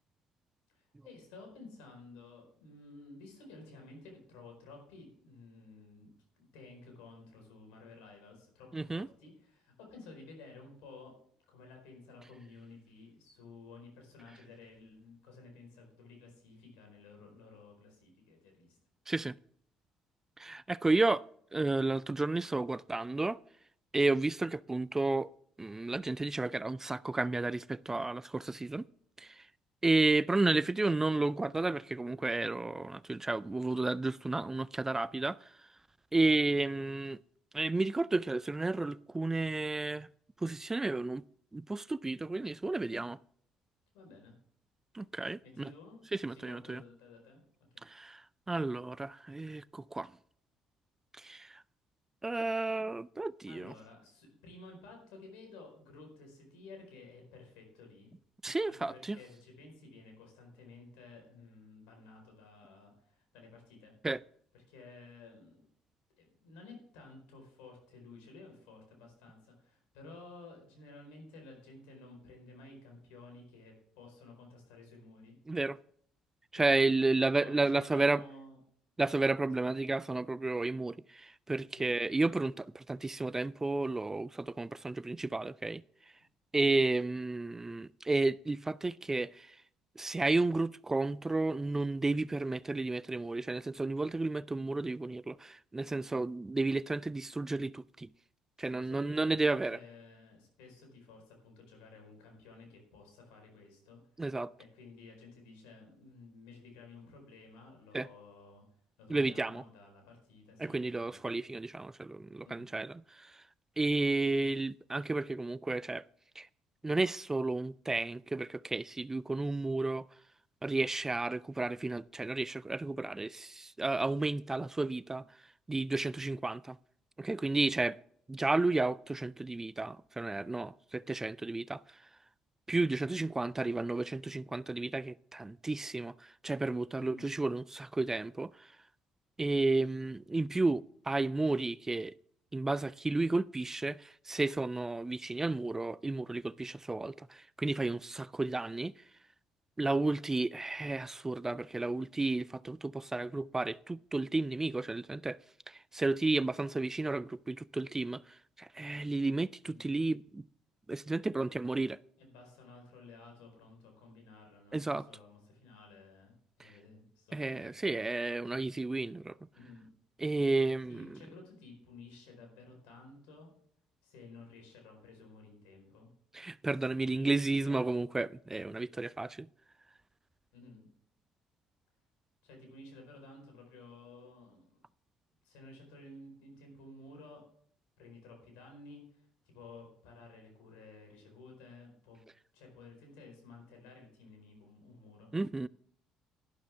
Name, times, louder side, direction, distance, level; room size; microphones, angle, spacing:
voice 1, 0.7-11.1 11.5-18.8 36.2-36.4 43.9-44.3 45.4-46.0 46.3-47.4 53.5-58.1 58.7-63.9 64.5-65.7 66.2-75.4 76.5-78.6 79.4-79.7 81.7-81.9 98.6-104.0 104.6-108.6 109.0-111.4 112.4-112.7 137.0-137.3 159.7-159.9 161.5-161.6 162.2-168.0 169.5-169.9 170.9-173.5 174.0-176.1 177.0-177.9 180.5-180.9 182.4-184.8 185.4-187.4 188.0-192.2 192.5-195.3, left 3 dB, 80° left, 4.5 m, -54 dB
voice 2, 8.7-9.1 19.1-19.4 20.4-21.2 21.5-23.4 23.9-25.3 25.6-28.9 29.2-29.5 29.8-35.7 36.1-37.2 37.5-40.1 40.4-41.2 41.5-43.2 44.9-45.7 46.1-46.8 47.8-50.1 51.1-51.6 52.2-53.7 58.4-59.2 64.0-64.2 75.5-75.8 76.5-78.2 79.0-85.8 86.5-89.6 90.0-98.1 98.6-99.8 104.2-104.5 107.9-108.1 109.1-109.6 110.6-113.4 113.8-116.0 116.4-116.5 116.8-120.1 120.6-125.3 125.7-126.8 127.2-128.0 128.3-132.0 132.7-138.7 139.4-142.1 142.5-148.9 149.8-155.4 155.7-160.4 160.9-162.0 164.7-165.1 166.6-166.7 167.3-169.4 170.2-171.2 176.3-179.5 195.3-195.7, right 2 dB, 20° right, 0.4 m, -32 dB
11.5 x 11.5 x 3.5 m
hypercardioid pair, 60°, 2 cm